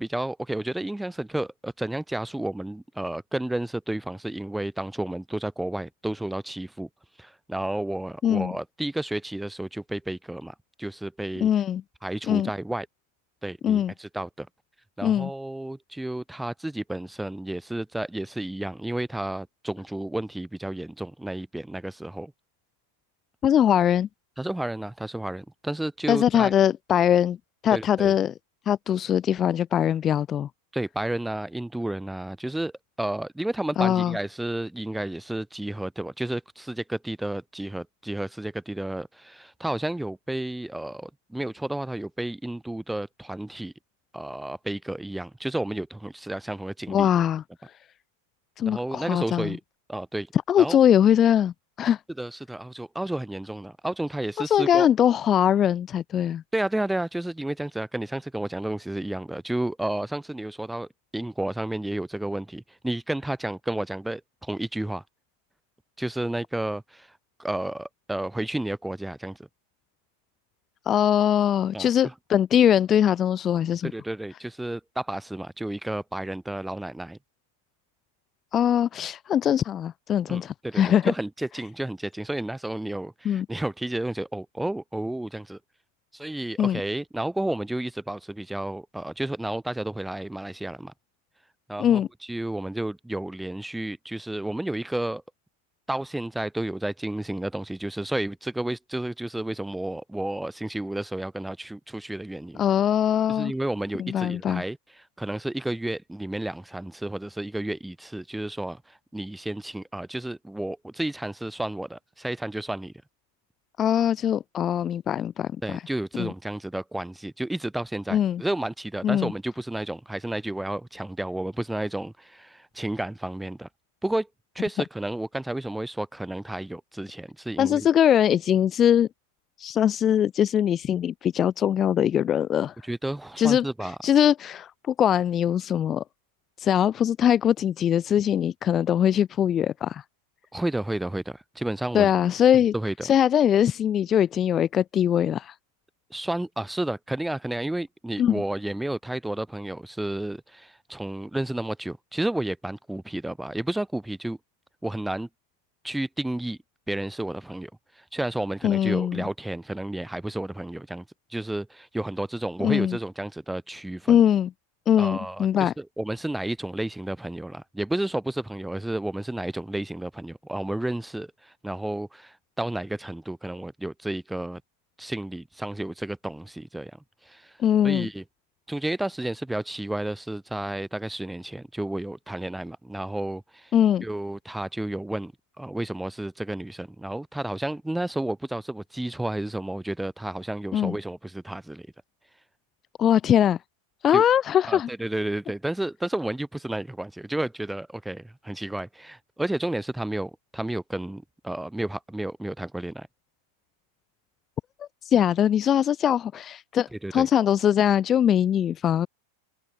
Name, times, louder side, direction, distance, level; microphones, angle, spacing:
voice 1, 0.0-6.9 7.2-11.5 12.0-12.9 13.4-14.5 15.0-22.3 24.4-26.5 27.7-28.1 30.7-32.7 33.0-43.7 44.1-47.1 48.6-49.6 49.9-50.3 50.6-50.8 52.2-54.9 56.5-65.0 66.0-67.1 67.4-69.4 71.7-72.1 73.8-77.2 80.3-85.6 86.1-90.9 91.7-95.2 95.9-102.6 103.3-112.9 115.6-123.7 124.0-124.3 124.5-127.9 132.8-134.0 140.5-142.1 142.7-143.1 146.1-154.4 154.8-155.3 155.8-156.6 156.9-157.7 158.0-161.0 161.3-164.2 165.0-174.6 175.0-176.9 177.2-177.6 177.8-178.2 178.7-183.7 184.0-191.9 194.1-194.2 194.7-203.1 207.0-207.3, right 1 dB, 5° right, 1.3 m, -31 dB
voice 2, 8.2-8.5 11.4-11.8 12.3-12.5 13.6-13.9 15.0-15.3 23.4-24.1 26.1-27.4 27.6-28.3 28.7-30.5 33.8-34.2 46.9-47.4 48.6-49.6 50.3-52.0 54.5-56.4 70.9-73.9 78.5-81.1 83.2-83.5 86.6-86.8 91.8-92.1 102.6-103.5 104.0-104.6 113.8-115.8 116.1-116.3 118.1-118.4 119.0-119.3 127.6-129.1 129.6-132.8 133.4-136.0 136.6-140.0 141.9-142.7 143.0-145.6 148.2-148.4 158.6-159.2 162.6-163.0 164.1-164.5 164.9-165.7 177.6-178.1 183.7-184.0 190.7-191.0 193.0-193.6 194.0-194.9 204.8-209.1, left 9 dB, 30° left, 0.4 m, -22 dB
hypercardioid pair, 125°, 0 cm